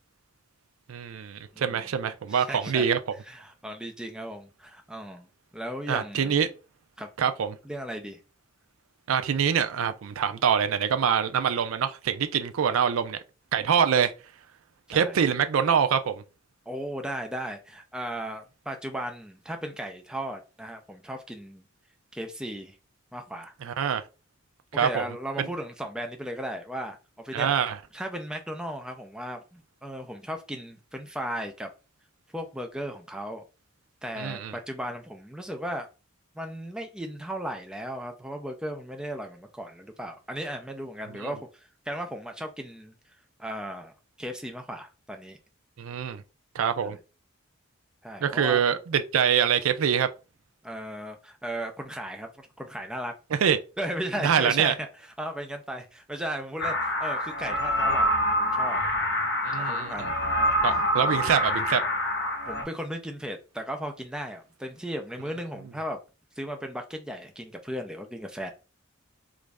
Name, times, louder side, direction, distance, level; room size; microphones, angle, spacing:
voice 1, 0.9-3.0 5.9-6.5 7.2-7.6 9.1-13.2 13.5-14.1 14.9-16.1 23.6-24.0 24.7-25.1 27.3-27.8 34.2-34.5 41.2-41.3 45.8-46.2 46.5-47.0 48.2-50.1 53.4-53.6 54.2-54.7 59.5-60.1 60.6-61.8, right 7 dB, 80° right, 0.4 m, -25 dB
voice 2, 2.3-2.9 3.3-5.3 5.5-6.4 7.0-7.1 7.6-8.2 14.9-15.2 16.7-21.6 22.1-22.8 23.1-23.5 24.7-27.0 27.2-27.5 27.9-31.7 32.3-33.4 34.0-35.9 36.4-42.9 43.4-43.9 44.2-45.4 46.8-47.0 48.0-48.6 50.6-53.1 53.8-54.9 55.2-58.1 58.5-58.8 59.5-60.4 62.5-66.0 66.4-68.5, equal, 5° right, 0.4 m, -36 dB
sound 1, 56.6-62.6, equal, 50° left, 0.9 m, -26 dB
3.0 x 2.5 x 3.4 m
head